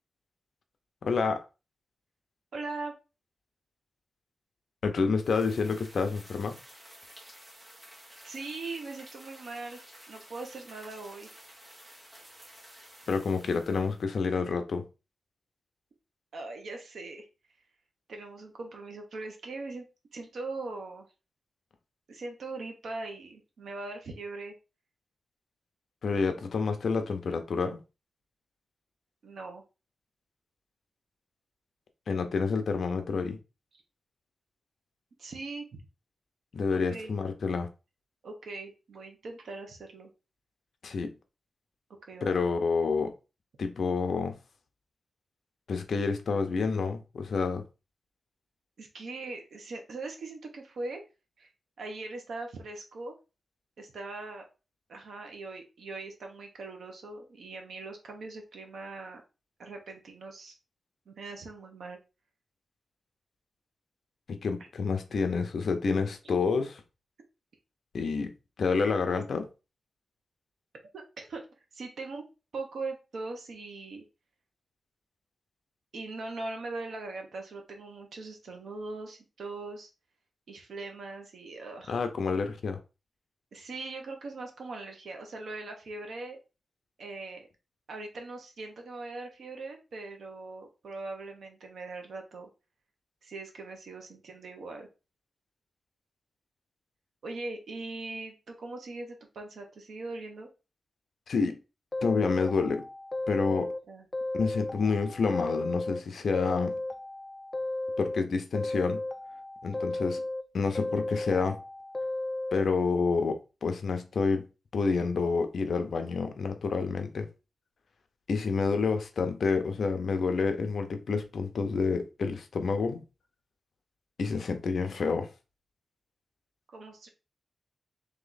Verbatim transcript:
Hola, Hola, entonces me estabas diciendo que estabas enferma. sí, me siento muy mal, no puedo hacer nada hoy. Pero como quiera tenemos que salir al rato. Ay, ya sé, tenemos un compromiso, pero es que me sien- siento, siento gripa y me va a dar fiebre. Pero ya te tomaste la temperatura No, y no tienes el termómetro ahí. sí, ok, Deberías tomártela. ok, voy a intentar hacerlo. Sí, Ok, va. pero tipo, pues es que ayer estabas bien, ¿no? O sea, Es que, se- ¿sabes qué siento que fue? Ayer estaba fresco, estaba, ajá, y hoy, y hoy está muy caluroso y a mí los cambios de clima repentinos me hacen muy mal. ¿y qué, qué más tienes? O sea, tienes tos y te duele la garganta. Sí tengo un poco de tos y, y no, no, no me duele la garganta, solo tengo muchos estornudos y tos y flemas y ugh. Ah, como alergia. Sí, yo creo que es más como alergia. O sea, lo de la fiebre, eh, ahorita no siento que me vaya a dar fiebre, pero probablemente me dé al rato si es que me sigo sintiendo igual. Oye, ¿y tú cómo sigues de tu panza? ¿Te sigue doliendo? Sí, todavía me duele, pero Ah, me siento muy inflamado. No sé si sea porque es distensión. Entonces, no sé por qué sea, pero pues no estoy pudiendo ir al baño naturalmente. Y sí me duele bastante, o sea, me duele en múltiples puntos del estómago y se siente bien feo. ¿cómo, se-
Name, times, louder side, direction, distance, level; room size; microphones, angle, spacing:
voice 1, 1.0-1.4 4.8-6.5 13.1-14.9 26.0-27.8 32.1-33.4 36.5-37.7 40.8-41.1 42.2-43.1 43.6-44.4 45.7-47.6 64.3-66.8 67.9-68.3 68.6-69.5 81.9-82.8 101.3-101.6 102.0-102.9 103.3-103.7 104.3-106.8 108.0-109.0 109.6-110.2 110.5-111.6 112.5-114.5 114.7-117.3 118.3-123.0 124.2-125.3, left 4 dB, 65° left, 0.7 m, -28 dB
voice 2, 2.5-2.9 8.2-11.3 16.3-17.6 18.1-21.1 22.1-24.6 29.2-29.6 35.2-35.7 36.7-37.1 38.2-40.1 42.1-42.4 48.8-51.0 51.4-51.5 51.8-53.1 53.8-54.5 54.9-59.2 59.6-60.6 61.0-62.0 70.8-72.2 72.5-74.0 75.9-79.9 80.5-82.0 83.5-86.4 87.0-87.5 87.9-92.5 93.2-94.9 97.2-100.5 103.5-104.1 126.7-127.1, right 3 dB, 80° right, 1.1 m, -41 dB
sound 1, 5.2-14.2, equal, 25° right, 1.1 m, -52 dB
sound 2, 101.9-103.8 104.1-106.0 106.3-108.2 108.5-110.4 110.8-112.6, left 2 dB, 15° left, 0.4 m, -34 dB
3.4 x 3.1 x 3.9 m
wide cardioid pair, 175°, 0 cm